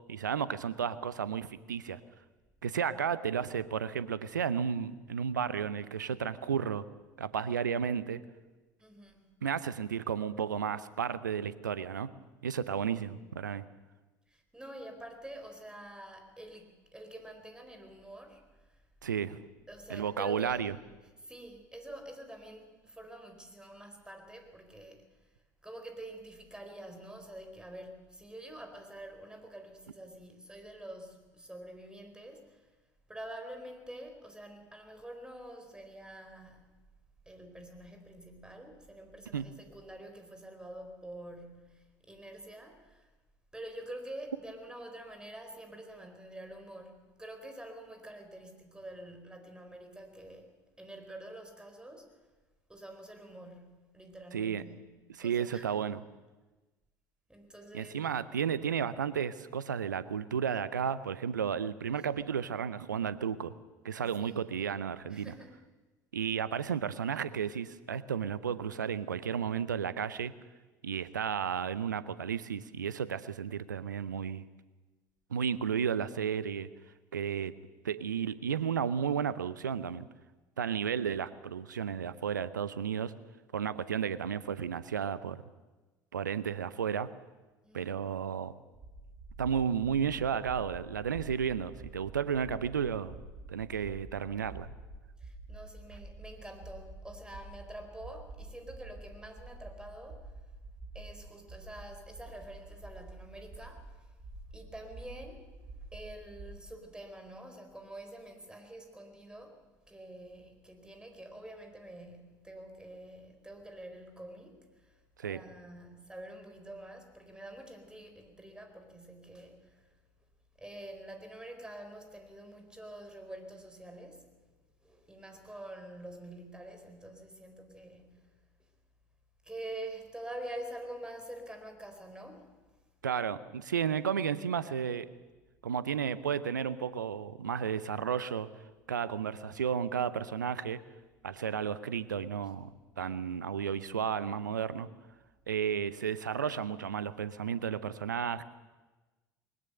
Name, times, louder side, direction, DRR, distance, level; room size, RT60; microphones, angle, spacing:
voice 1, 0.1-2.0 2.6-6.8 7.2-8.2 9.4-12.1 12.4-13.6 19.0-19.4 19.9-20.8 39.3-39.5 54.3-54.6 55.2-56.0 57.7-63.5 63.8-65.3 66.1-70.3 70.8-74.4 75.3-76.7 77.1-77.5 77.8-80.1 80.6-83.1 83.5-85.4 86.1-87.1 87.7-88.5 89.4-93.2 93.5-94.7 115.2-115.4 133.0-135.1 135.6-138.5 138.9-140.8 141.2-142.7 143.0-144.9 145.5-148.4, right 7 dB, 80° right, 16 dB, 0.7 m, -33 dB
voice 2, 8.8-9.2 12.9-13.3 14.3-18.4 19.7-20.6 21.0-25.1 25.6-32.7 33.1-36.7 37.3-43.1 43.5-52.1 52.7-55.7 57.3-58.0 61.9-62.1 64.0-64.4 65.1-65.5 87.6-88.1 95.2-100.3 100.9-104.1 104.5-105.5 105.9-109.6 109.9-119.9 120.6-124.4 124.8-128.3 129.4-132.5, right 1 dB, 10° right, 6 dB, 4.2 m, -47 dB
sound 1, 88.7-106.6, right 2 dB, 50° right, 7.9 m, -49 dB
20.5 x 20.5 x 6.7 m, 1.2 s
figure-of-eight pair, 60°, 10 cm